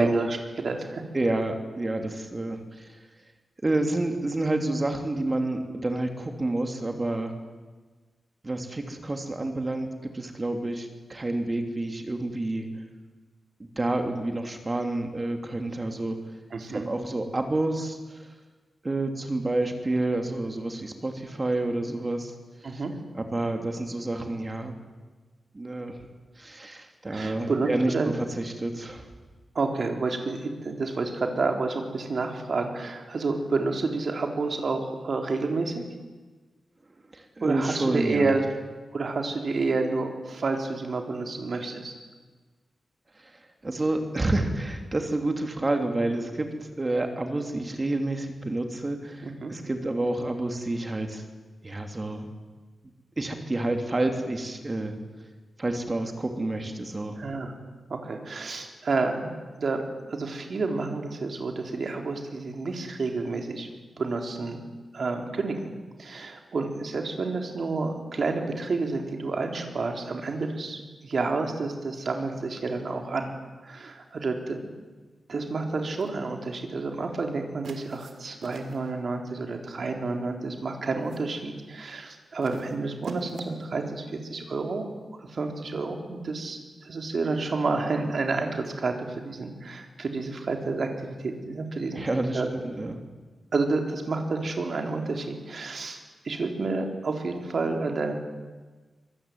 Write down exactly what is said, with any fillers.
Englisch geredet. Ja, ja, das, äh, äh, sind sind halt so Sachen, die man dann halt gucken muss, aber was Fixkosten anbelangt, gibt es, glaube ich, keinen Weg, wie ich irgendwie da irgendwie noch sparen, äh, könnte. Also, ich habe Mhm. auch so Abos, äh, zum Beispiel, also so was wie Spotify oder so was, Mhm. aber das sind so Sachen, ja, ne, da eher Benutzt du nicht drauf denn verzichtet. okay, wollte ich ge das wollte ich grad da wollte ich auch 'n bisschen nachfragen. Also, benutzt du diese Abos auch, äh, regelmäßig? Äh, Oder hast du dir schon, ja. eher oder hast du die eher nur, falls du sie mal benutzen möchtest? Also, das ist 'ne gute Frage, weil es gibt, äh, Abos, die ich regelmäßig benutze. Es Mhm. gibt aber auch Abos, die ich halt ja, so ich habe die halt, falls ich äh, falls ich mal was gucken möchte, so. Ah, okay. Äh, da also, viele machen das ja so, dass sie die Abos, die sie nicht regelmäßig benutzen, ähm, kündigen. Und selbst wenn das nur kleine Beträge sind, die du einsparst, am Ende des Jahres, das das sammelt sich ja dann auch an. Also, d das macht dann schon einen Unterschied. Also, am Anfang denkt man sich: „Ach, zwei neunundneunzig oder drei neunundneunzig, das macht keinen Unterschied.“ Aber am Ende des Monats sind's dann dreißig, vierzig Euro oder fünfzig Euro. Das das ist ja dann schon mal ein eine Eintrittskarte für diesen für diese Freizeitaktivität, ne, für diesen Ja, das äh, stimmt, ja. also, da das macht dann schon einen Unterschied. Ich würde mir auf jeden Fall an deinem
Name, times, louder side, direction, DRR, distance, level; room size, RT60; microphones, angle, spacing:
voice 1, 0.0-1.0 16.5-16.9 22.6-22.9 27.1-28.1 29.5-35.8 37.4-38.4 38.9-41.9 49.2-49.5 57.2-57.5 57.9-59.8 60.1-63.7 64.0-64.6 64.9-65.7 66.0-73.3 73.6-74.7 75.3-84.9 85.2-92.1 92.3-92.5 93.5-96.0 96.2-98.1, right 3 dB, 55° right, 4 dB, 3.9 m, -29 dB
voice 2, 1.1-3.0 3.6-7.3 8.4-12.7 13.8-16.2 16.7-18.3 18.8-22.4 22.6-22.8 23.1-24.7 25.5-26.0 26.4-27.9 28.4-29.1 37.1-38.4 43.2-51.3 51.6-52.3 53.2-54.9 55.6-57.2 91.9-93.0, right 2 dB, 25° right, 5 dB, 2.9 m, -29 dB
sound 1, 75.8-76.2 77.6-79.0 80.0-80.4 80.7-81.3 82.4-83.7, right 3 dB, 75° right, 3.1 m, -44 dB
25.0 x 22.5 x 9.5 m, 1.3 s
wide cardioid pair, 145°, 0 cm